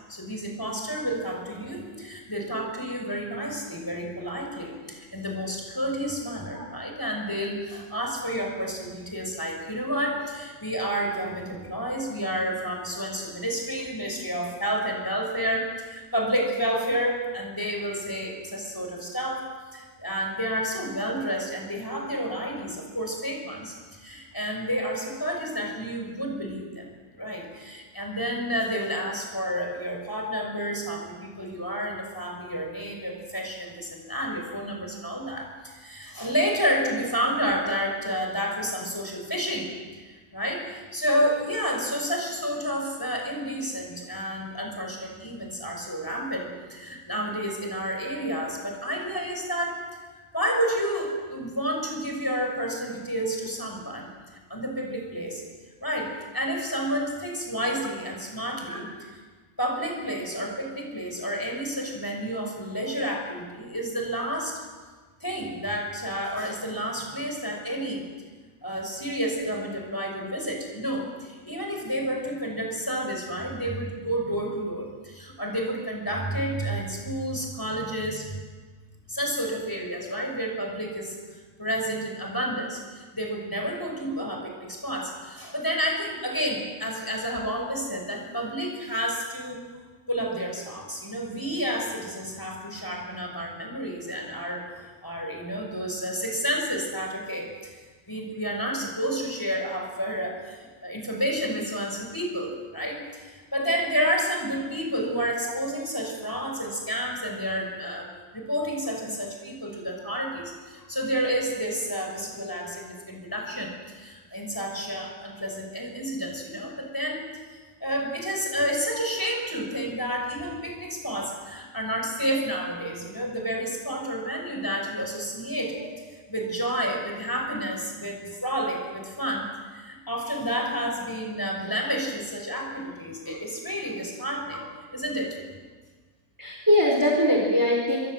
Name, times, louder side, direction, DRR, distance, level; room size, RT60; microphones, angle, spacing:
voice 1, 0.1-19.4 19.7-26.9 27.1-49.8 50.3-54.1 54.5-55.4 55.8-59.2 59.6-64.6 65.2-68.0 68.6-78.4 79.1-89.6 90.1-97.8 98.1-117.4 117.8-125.8 126.3-134.6 134.9-135.4, equal, 10° left, 1 dB, 6.2 m, -30 dB
voice 2, 136.4-138.0, left 1 dB, 10° right, 0 dB, 4.2 m, -22 dB
26.0 x 24.5 x 7.9 m, 1.4 s
omnidirectional pair, 1.7 m